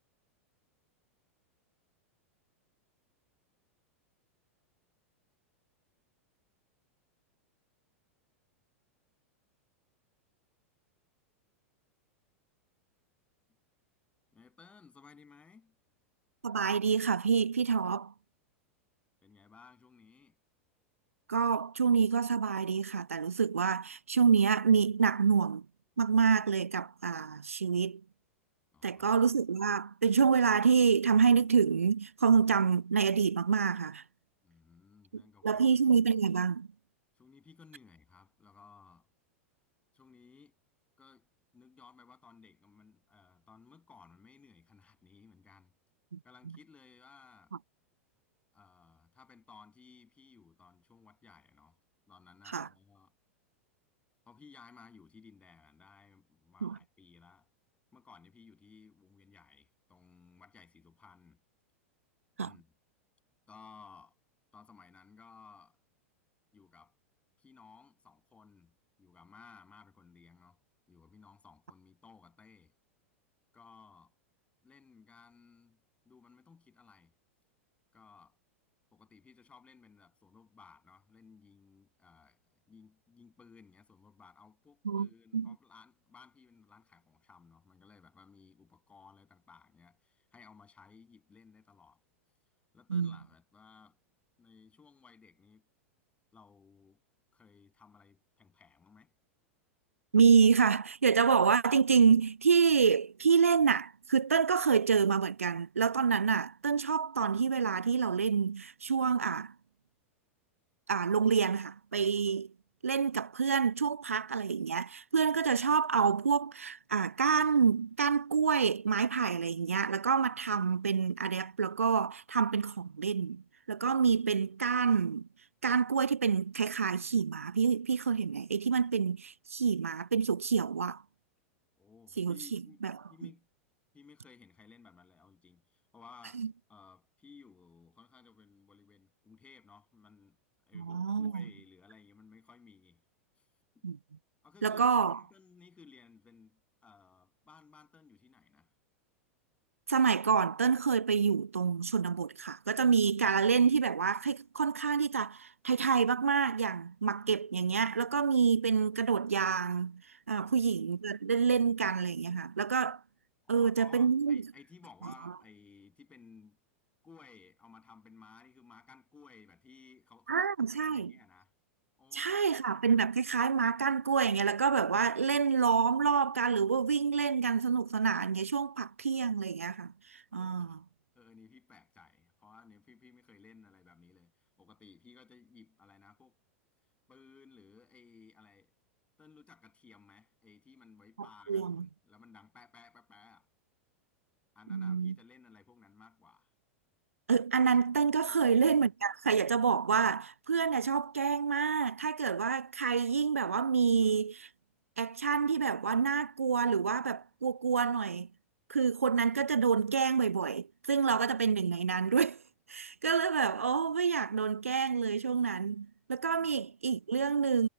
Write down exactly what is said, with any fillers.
ไงเติ้ลสบายดีไหมสบายดีค่ะพี่พี่ท็อปเป็นไงบ้างช่วงนี้ก็ช่วงนี้ก็สบายดีค่ะแต่รู้สึกว่าช่วงเนี้ยมีหนักหน่วงมากๆเลยกับอ่าชีวิตอ๋อแต่ก็รู้สึกว่าเป็นช่วงเวลาที่ทำให้นึกถึงความทรงจำในอดีตมากๆค่ะอืมเรื่องแล้วเก่าพี่ช่วงนี้เป็นไงบ้างๆช่วงนี้พี่ก็เหนื่อยครับแล้วก็ช่วงนี้ก็นึกย้อนไปว่าตอนเด็กมันเอ่อตอนเมื่อก่อนมันไม่เหนื่อยขนาดนี้เหมือนกันกำลังคิดเลยว่าเอ่อถ้าเป็นตอนที่พี่อยู่ตอนช่วงวัดใหญ่อะเนาะตอนนั้นอ่ะก็ค่ะเพราะพี่ย้ายมาอยู่ที่ดินแดงได้มาหลายปีแล้วเมื่อก่อนนี่พี่อยู่ที่วงเวียนใหญ่ตรงวัดใหญ่ศรีสุพรรณอืม ค่ะก็ตอนสมัยนั้นก็อยู่กับพี่น้องสองคนอยู่กับม่าม่าเป็นคนเลี้ยงเนาะอยู่กับพี่น้องสองคนมีโต้กับเต้ก็เล่นกันดูมันไม่ต้องคิดอะไรก็ปกติพี่จะชอบเล่นเป็นแบบสวมบทบาทเนาะเล่นยิงเอ่อยิงยิงปืนอย่างเงี้ยสวมบทบาทเอาพวกปืนเพราะร้านบ้านพี่เป็นร้านขายของชำเนาะมันก็เลยแบบว่ามีอุปกรณ์อะไรต่างๆเงี้ยให้เอามาใช้หยิบเล่นได้ตลอด แล้วเติ้ลล่ะแบบว่าในช่วงวัยเด็กนี้เราเคยทำอะไรแผลงๆบ้างไหมมีค่ะอยากจะบอกว่าจริงๆที่พี่เล่นน่ะคือเต้นก็เคยเจอมาเหมือนกันแล้วตอนนั้นน่ะเต้นชอบตอนที่เวลาที่เราเล่นช่วงอ่ะ อ่าโรงเรียนค่ะไปเล่นกับเพื่อนช่วงพักอะไรอย่างเงี้ยเพื่อนก็จะชอบเอาพวกอ่าก้านก้านกล้วยไม้ไผ่อะไรอย่างเงี้ยแล้วก็มาทำเป็นอะแดปแล้วก็ทำเป็นของเล่นแล้วก็มีเป็นก้านก้านกล้วยที่เป็นคล้ายๆขี่ม้าพี่พี่เคยเห็นไหมไอ้ที่มันเป็นขี่ม้าเป็นเขียวๆอะโอ้สีพี่เขียวพี่ๆแบบ พี่ไม่พี่ไม่เคยเห็นใครเล่นแบบนั้นเลยเอาจริงๆเพราะว่าเอ่อพี่อยู่ค่อนข้างจะเป็นบริเวณกรุงเทพเนาะมันไอ้อ๋พวกกล้วยอหรืออะไรอย่างเงี้ยมันไม่ค่อยมีเอาก็คือแล้วก็ เติ้ลนี่คือเรียนเป็นเอ่อบ้านบ้านเติ้ลอยู่ที่ไหนนะสมัยก่อนเต้นเคยไปอยู่ตรงชนบทค่ะก็จะมีการละเล่นที่แบบว่าค่อนข้างที่จะไทยๆมากๆอย่างหมากเก็บอย่างเงี้ยแล้วก็มีเป็นกระโดดยางอ่าผู้หญิงจะเล่นเล่นกันอะไรอย่างเงี้ยค่ะแล้วก็เอออ๋อจะเป็นไอไอที่บอกว่าไอที่เป็นกล้วยเอามาทำเป็นม้านี่คือม้าก้านกล้วยแบบที่เขาอ่าเขาใช่อย่างเงี้ยนะโอ้ ใช่ค่ะเป็นแบบคล้ายๆม้าก้านกล้วยอย่างเงี้ยแล้วก็แบบว่าเล่นล้อมรอบกันหรือว่าวิ่งเล่นกันสนุกสนานอย่างเงี้ยช่วงพักเที่ยงอะไรอย่างเงี้ยค่ะอ่าเออเอออันนี้พี่แปลกใจเพราะว่าอันนี้พี่พี่ไม่เคยเล่นอะไรแบบนี้เลยปกติพี่ก็จะหยิบอะไรนะพวกปืนหรือไอ้อะไรเต้นรู้จักกระเทียมไหมไอ้ที่มันไว้ปากันเตรียมแล้วมันดังแปะแปะแปะแปะอะอันอืนั้นอ่ะพี่จะม เล่นอะไรพวกนั้นมากกว่าเอออันนั้นเต้นก็เคยเล่นเหมือนกันค่ะอยากจะบอกว่าเพื่อนเนี่ยชอบแกล้งมากถ้าเกิดว่าใครยิ่งแบบว่ามีแอคชั่นที่แบบว่าน่ากลัวหรือว่าแบบกลัวๆหน่อยคือคนนั้นก็จะโดนแกล้งบ่อยๆซึ่งเราก็จะเป็นหนึ่งในนั้นด้วยก็เลยแบบโอ้ไม่อยากโดนแกล้งเลยช่วงนั้นแล้วก็มีอีกอีกเรื่องหนึ่ง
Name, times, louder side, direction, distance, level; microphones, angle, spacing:
voice 1, 14.3-15.7 19.2-20.4 28.7-29.3 34.4-35.9 37.2-39.1 39.9-40.6 41.0-41.3 41.5-45.7 46.2-47.5 48.5-51.8 52.1-53.1 54.3-57.5 57.9-61.4 62.4-62.7 63.5-64.1 64.5-65.8 66.5-66.9 67.4-70.6 70.9-72.7 73.5-74.1 74.6-75.8 76.0-77.1 77.9-78.4 78.9-92.0 92.7-94.0 94.4-95.7 96.3-97.0 97.3-99.1 131.8-132.8 133.1-133.5 133.9-136.4 136.7-140.4 140.7-143.0 143.4-143.5 143.7-143.9 144.4-148.7 160.4-160.7 163.4-166.6 167.0-171.5 172.0-172.6 180.4-180.8 181.1-186.4 187.1-188.7 189.2-193.5 194.5-196.5 198.0-198.7 216.4-216.5, left 5 dB, 15° left, 7.6 m, -59 dB
voice 2, 16.4-18.1 21.3-25.7 26.0-28.0 28.8-34.0 35.1-36.7 46.1-46.2 52.5-52.7 56.6-56.8 62.4-62.5 84.9-85.1 85.3-85.5 92.9-93.2 100.1-109.5 110.9-112.5 112.8-123.4 123.7-125.3 125.6-131.0 132.2-132.9 136.3-136.5 140.7-141.4 143.8-144.0 144.6-145.2 149.9-160.0 160.3-163.0 163.5-164.4 170.3-171.1 172.1-180.8 191.5-191.9 194.7-195.1 197.3-204.5 205.0-208.3 208.7-212.4 212.7-217.7, right 6 dB, 85° right, 0.4 m, -27 dB
figure-of-eight pair, 90°, 7 cm